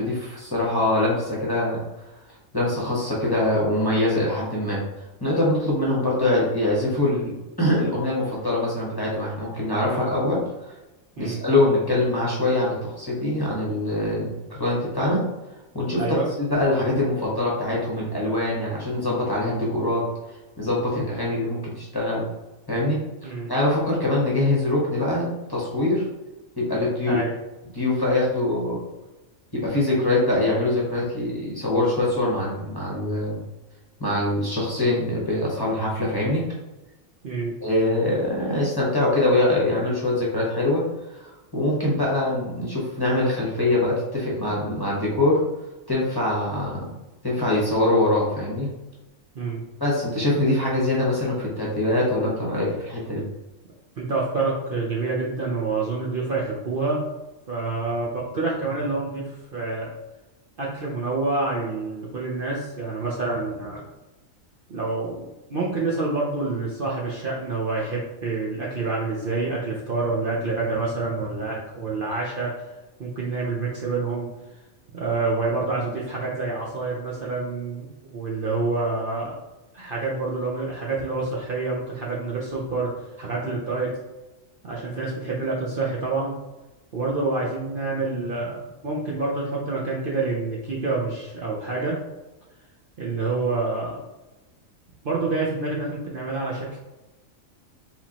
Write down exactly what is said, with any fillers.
دي الصراحة لمسة كده، لمسة خاصة كده ومميزة إلى حد ما. نقدر نطلب منهم برضه يعزفوا ال- الأغنية المفضلة مثلا بتاعتهم، إحنا ممكن نعرفها الأول، مم. نسأله ونتكلم معاه شوية عن التفاصيل دي، عن ال- الكلاينت بتاعنا، ونشوف ايوه. تفاصيل بقى الحاجات المفضلة بتاعتهم، الألوان يعني عشان نظبط عليها الديكورات، نظبط الأغاني اللي ممكن تشتغل، فاهمني؟ مم. أنا بفكر كمان نجهز ركن بقى تصوير يبقى للضيوف. ايوه. الضيوف بقى ياخدوا، يبقى في ذكريات بقى، يعملوا ذكريات، يصوروا شوية صور مع مع ال- مع الشخصين بأصحاب الحفلة، فاهمني؟ مم. آه، يستمتعوا كده ويعملوا شوية ذكريات حلوة. وممكن بقى نشوف نعمل خلفية بقى تتفق مع مع الديكور، تنفع تنفع يتصوروا وراها، فاهمني؟ مم. بس انت شايف نضيف حاجة زيادة مثلا في الترتيبات، ولا انت رأيك في الحتة دي؟ انت افكارك جميله جدا واظن الضيوف هيحبوها. فبقترح كمان اللي هو نضيف آه، اكل منوع لكل الناس. يعني مثلا آه، لو ممكن نسال برضو لصاحب الشأن هو هيحب الاكل يبقى عامل ازاي، اكل فطار ولا اكل غدا مثلا ولا أكل ولا عشاء. ممكن نعمل ميكس بينهم. آه، وهي برضه عايز تضيف حاجات زي عصاير مثلا، واللي هو حاجات برضه اللي هو حاجات اللي هو صحية، ممكن حاجات من غير سكر، حاجات للدايت، عشان في ناس بتحب الأكل الصحي طبعا. وبرضه عايزين نعمل آه، ممكن برضه نحط مكان كده للكيكة مش أو حاجة، اللي هو برضه جاي في دماغي إن إحنا ممكن نعملها على شكل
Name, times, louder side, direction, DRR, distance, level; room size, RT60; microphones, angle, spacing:
voice 1, 0.0-1.8 2.5-4.8 5.2-10.7 11.2-15.2 15.7-16.0 16.4-20.0 20.6-22.2 22.7-23.0 23.5-26.1 26.6-27.2 27.7-28.8 29.5-33.4 34.0-36.4 37.6-40.8 41.2-45.4 45.9-46.9 47.2-48.7 49.8-53.2, left 1 dB, 20° left, -5 dB, 1.0 m, -23 dB
voice 2, 37.2-37.6 49.3-49.6 54.0-57.0 57.5-59.9 60.6-63.8 64.7-65.2 65.5-72.7 73.0-74.3 74.9-79.4 79.7-82.9 83.2-83.9 84.6-86.3 86.9-92.0 93.0-94.0 95.0-96.8, right 3 dB, 50° right, -4 dB, 0.8 m, -27 dB
4.7 x 3.6 x 2.9 m, 1.1 s
omnidirectional pair, 1.4 m